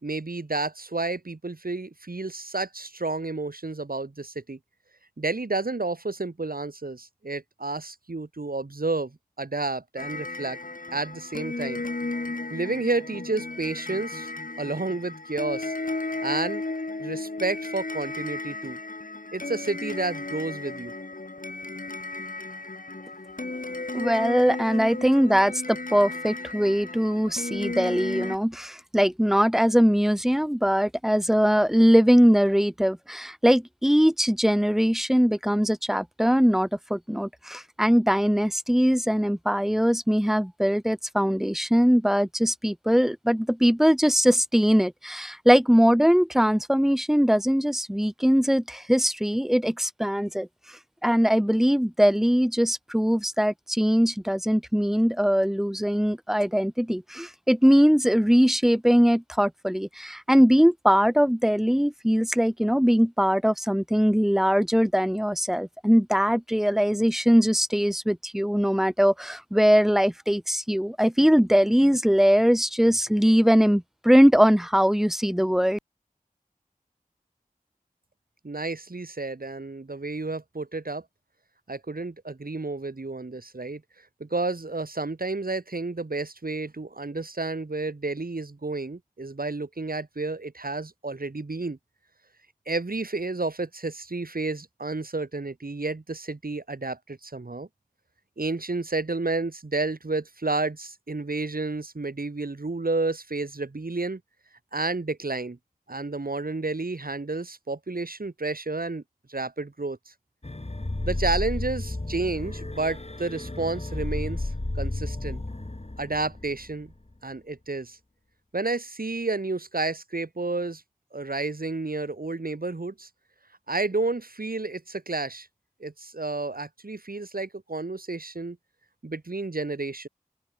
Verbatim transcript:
Maybe that's why people feel, feel such strong emotions about the city. Delhi doesn't offer simple answers, it asks you to observe, adapt, and reflect at the same time. Living here teaches patience along with chaos and respect for continuity too. It's a city that grows with you. Well, and I think that's the perfect way to see Delhi, you know, like not as a museum, but as a living narrative. Like each generation becomes a chapter, not a footnote. And dynasties and empires may have built its foundation, but just people, but the people just sustain it. Like modern transformation doesn't just weakens its history, it expands it. And I believe Delhi just proves that change doesn't mean uh, losing identity, it means reshaping it thoughtfully. And being part of Delhi feels like, you know, being part of something larger than yourself, and that realization just stays with you no matter where life takes you. I feel Delhi's layers just leave an imprint on how you see the world. Nicely said, and the way you have put it up, I couldn't agree more with you on this, right? Because uh, sometimes I think the best way to understand where Delhi is going is by looking at where it has already been. Every phase of its history faced uncertainty, yet the city adapted somehow. Ancient settlements dealt with floods, invasions, medieval rulers faced rebellion and decline, and the modern Delhi handles population pressure and rapid growth. The challenges change, but the response remains consistent adaptation, and it is. When I see a new skyscrapers rising near old neighborhoods, I don't feel it's a clash. It's uh, actually feels like a conversation between generations.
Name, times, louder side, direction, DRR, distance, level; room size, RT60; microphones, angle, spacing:
voice 1, 0.0-4.6 5.2-10.6 10.9-11.8 12.5-14.3 14.6-15.7 16.2-16.6 17.0-18.8 19.3-20.9 78.4-81.0 81.7-83.8 84.2-91.8 92.7-97.7 98.4-104.2 104.7-105.6 105.9-109.0 109.3-110.0 111.0-115.4 116.0-116.9 117.2-118.0 118.5-120.8 121.1-123.1 123.7-125.5 125.8-128.6 129.0-130.1, right 3 dB, 80° right, 4.9 m, -31 dB
sound 1, 10.0-28.4, left 2 dB, 65° left, 6.3 m, -34 dB
voice 2, 23.9-50.5 51.0-75.8, equal, ahead, 1.0 m, -21 dB
sound 2, 110.4-117.1, left 2 dB, 45° left, 4.1 m, -32 dB
open air
wide cardioid pair, 50°, 15 cm